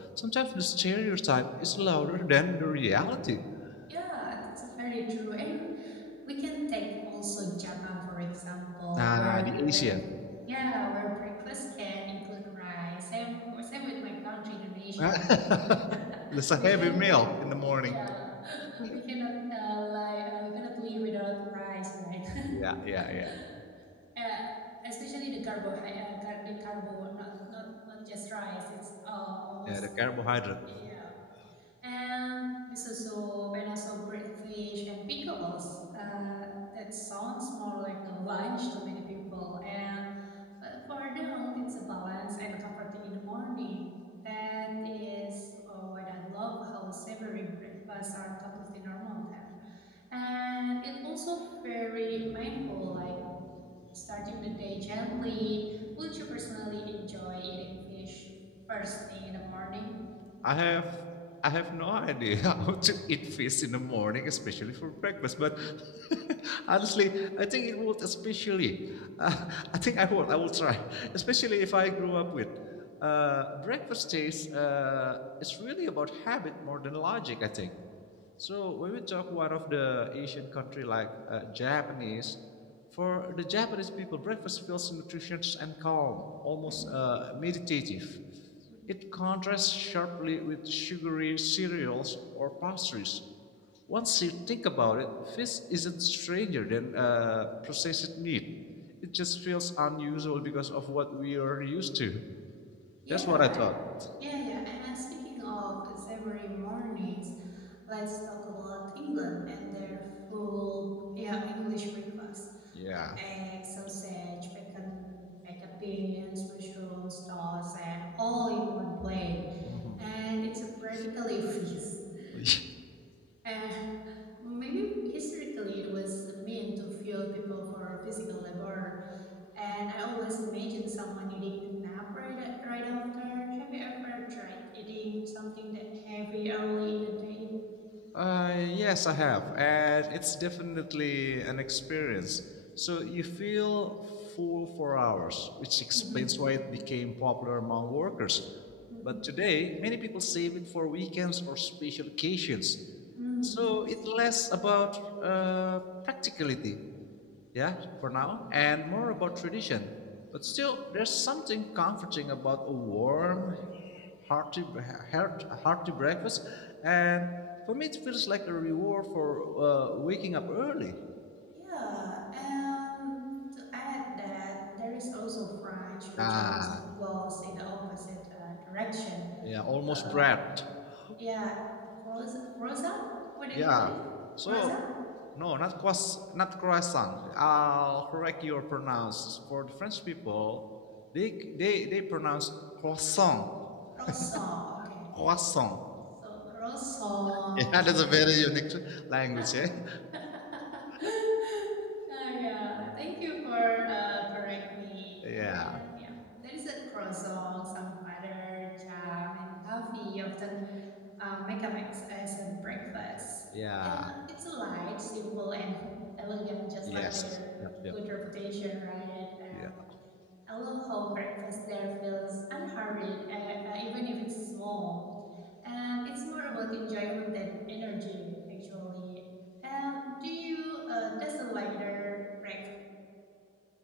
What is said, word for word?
Sometimes the stereotype is louder than the reality. Yeah, that's very true. And we can take also Japan, for example, Ah, where the Asian. yeah, where breakfast can include rice. Same, same with my country, Indonesia. That's a We heavy can, meal in the morning. yeah, we cannot uh, like uh, we cannot live without rice, right? Yeah, yeah, yeah. uh, Especially the carbo, uh, car- the carbo, not not not just rice. It's uh, Yeah, the almost carbohydrate. yeah. And this also and also grilled fish and pickles. Uh, that sounds more like a lunch to many people, and but for them, it's a balance and comforting in the morning. That is uh, what I love how savory breakfasts are completely normal there, and it also very mindful, like starting the day gently. Would you personally enjoy eating fish first thing in the morning? I have I have no idea how to eat fish in the morning, especially for breakfast. But honestly, I think it would especially. Uh, I think I would. I will try, especially if I grew up with uh, breakfast taste. Uh, it's really about habit more than logic, I think. So when we talk one of the Asian country like uh, Japanese, for the Japanese people, breakfast feels nutritious and calm, almost uh, meditative. It contrasts sharply with sugary cereals or pastries. Once you think about it, fish isn't stranger than uh, processed meat. It just feels unusual because of what we are used to. That's what I Yeah, thought. yeah, yeah. And speaking of savory mornings, let's talk about England and their full, yeah, English breakfast, like Yeah. eggs, sausage, bacon, bacon beans, mushrooms, toast, and all in one plate. And it's a practically a feast. Uh, Maybe historically it was meant to fuel people for physical labor. And I always imagine someone needing a nap right, right after. Have you ever tried eating something that heavy early in the day? Uh, yes, I have, and it's definitely an experience. So you feel full for hours, which Mm-hmm. explains why it became popular among workers. But today, many people save it for weekends or special occasions. Mm-hmm. So it's less about uh, practicality, yeah, for now, and more about tradition. But still, there's something comforting about a warm, hearty, heart, hearty breakfast, and for me, it feels like a reward for uh, waking up early. Yeah, and to add that there is also French, which almost Ah, goes in the opposite uh, direction. yeah, almost Uh, bread. yeah, croissant, croissant? What did you call it? Yeah. Croissant? So no, not croiss, not croissant. I'll correct your pronounce. For the French people, they they they pronounce croissant. Croissant, okay. Croissant. So Yeah, that's a croissant. very unique language, eh? Uh, yeah, thank you for uh, correct me. Yeah. And yeah, there is a croissant, some butter, jam, and coffee often uh, make a mix as a breakfast. Yeah, Yeah. it's light, simple, and elegant, just like Yes. their Yep. Yep. good reputation, right? Yeah. And I love how breakfast there feels unhurried, uh, uh, even if it's small. And it's more about enjoyment than energy, actually. And do you uh, does a lighter breakfast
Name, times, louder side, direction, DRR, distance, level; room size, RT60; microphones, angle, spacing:
voice 1, 0.0-3.4 9.0-10.0 15.0-15.8 16.3-17.9 18.8-19.0 22.5-23.3 29.7-30.6 60.4-60.9 61.4-72.5 73.0-77.7 78.4-82.4 83.0-88.2 88.9-93.2 93.9-98.4 99.0-102.2 103.1-103.7 112.7-113.2 119.7-120.0 122.3-122.6 138.1-142.4 142.8-148.4 149.0-152.8 153.4-156.8 157.5-157.8 158.0-159.9 160.4-167.3 167.7-171.0 176.2-176.8 179.4-180.4 180.9-181.1 183.5-183.9 184.4-184.7 185.4-190.6 191.1-192.5 192.8-193.5 195.1-195.8 197.6-200.0 201.0-201.1 205.2-205.8 213.5-214.1 216.9-217.2 217.6-217.9 219.5-219.7, left 6 dB, 70° left, 14 dB, 0.4 m, -30 dB
voice 2, 3.9-9.8 10.5-15.2 16.3-16.9 17.9-22.5 23.0-23.5 24.2-24.5 24.8-29.8 30.7-31.2 31.6-36.5 36.7-53.6 53.9-58.2 58.7-60.0 82.9-83.0 86.7-87.0 88.7-88.8 99.0-99.1 103.1-103.6 104.2-110.9 111.2-115.5 115.8-121.9 122.2-122.5 123.4-137.5 145.9-146.4 148.9-149.2 153.2-153.9 158.2-158.5 160.4-160.7 171.5-173.2 173.6-176.7 176.9-179.6 179.9-180.2 181.2-181.6 182.0-183.1 183.4-183.9 184.5-184.8 194.0-195.1 196.2-198.1 199.3-199.5 200.1-201.7 202.1-206.1 206.4-210.9 211.2-213.4 213.8-219.9 220.5-225.0 225.6-229.2 229.6-232.7, right 1 dB, 55° right, -4 dB, 2.3 m, -38 dB
14.0 x 7.7 x 3.0 m, 2.6 s
head